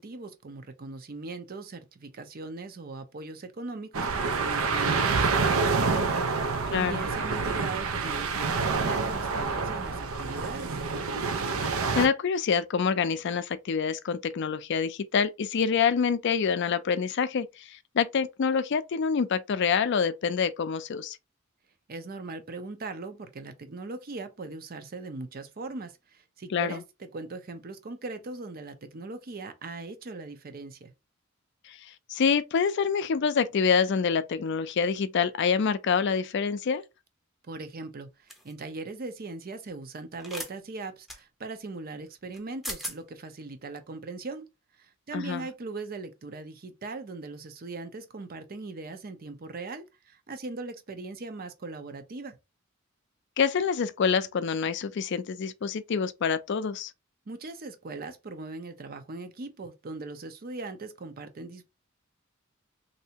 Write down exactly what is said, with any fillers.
activos como reconocimientos, certificaciones o apoyos económicos para seguir aprendiendo. Claro. También se han integrado tecnologías digitales en los talleres y en las actividades. Me da curiosidad cómo organizan las actividades con tecnología digital y si realmente ayudan al aprendizaje. ¿La tecnología tiene un impacto real o depende de cómo se use? Es normal preguntarlo porque la tecnología puede usarse de muchas formas. Si Claro. quieres, te cuento ejemplos concretos donde la tecnología ha hecho la diferencia. Sí, ¿puedes darme ejemplos de actividades donde la tecnología digital haya marcado la diferencia? Por ejemplo, en talleres de ciencia se usan tabletas y apps para simular experimentos, lo que facilita la comprensión. También hay Ajá. clubes de lectura digital donde los estudiantes comparten ideas en tiempo real, haciendo la experiencia más colaborativa. ¿Qué hacen las escuelas cuando no hay suficientes dispositivos para todos? Muchas escuelas promueven el trabajo en equipo, donde los estudiantes comparten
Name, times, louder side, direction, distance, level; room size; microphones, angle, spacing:
voice 1, 0.0-10.8 21.9-30.9 37.4-44.5 44.8-52.4 57.3-61.7, right 3 dB, 45° right, 0.6 m, -40 dB
sound 1, 3.9-12.1, right 4 dB, 85° right, 0.6 m, -27 dB
voice 2, 6.7-7.0 11.6-21.2 26.5-26.8 31.7-31.8 32.1-36.8 45.1-45.5 53.4-56.9, left 6 dB, 55° left, 0.4 m, -26 dB
sound 2, 38.3-38.5 40.2-40.5 41.1-41.2 42.3-42.4 42.6-43.0, equal, ahead, 0.6 m, -36 dB
3.2 x 2.7 x 2.8 m
head